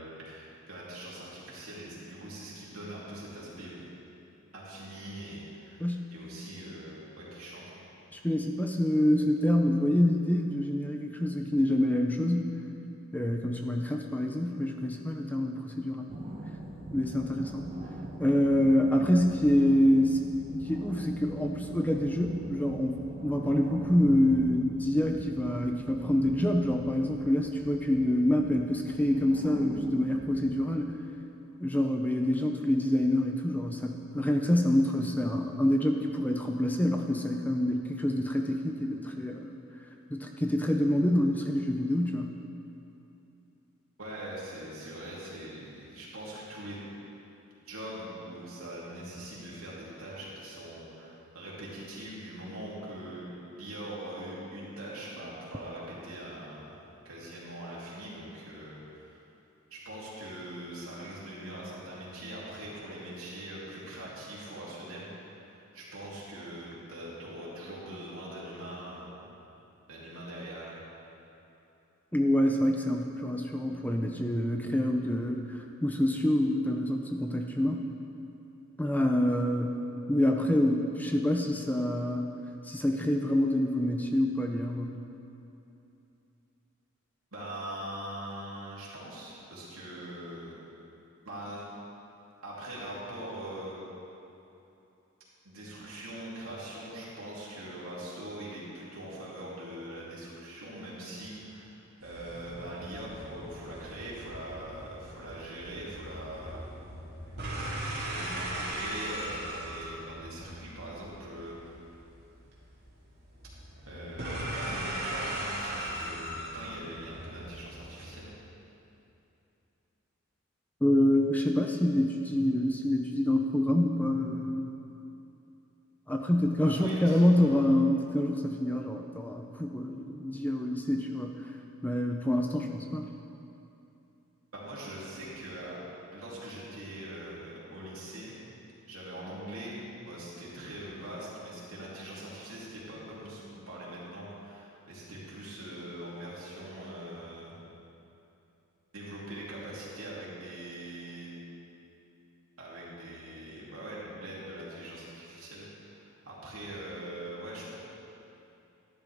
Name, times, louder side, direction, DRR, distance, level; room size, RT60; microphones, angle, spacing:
voice 1, 0.0-3.8 4.5-7.8 44.0-46.8 47.5-56.7 57.0-59.2 59.7-69.2 69.9-70.8 87.3-90.5 91.2-91.6 92.4-93.8 95.4-101.7 102.0-106.7 107.8-111.7 113.9-118.3 126.6-127.6 134.5-135.8 136.1-138.3 138.9-147.6 148.9-151.4 152.6-157.8, right 1 dB, 75° right, -7 dB, 2.9 m, -42 dB
voice 2, 8.1-12.6 13.1-16.1 16.9-17.7 18.2-20.2 20.6-31.0 31.6-39.5 40.1-42.3 72.1-77.8 78.8-79.7 80.1-82.3 82.7-84.9 120.8-124.7 126.1-131.3 131.8-133.1, left 1 dB, 10° left, 3 dB, 0.5 m, -27 dB
sound 1, 16.1-30.6, right 1 dB, 30° right, 1.0 m, -42 dB
sound 2, 102.0-118.2, right 1 dB, 50° right, 2.3 m, -39 dB
13.0 x 11.0 x 3.6 m, 2.9 s
head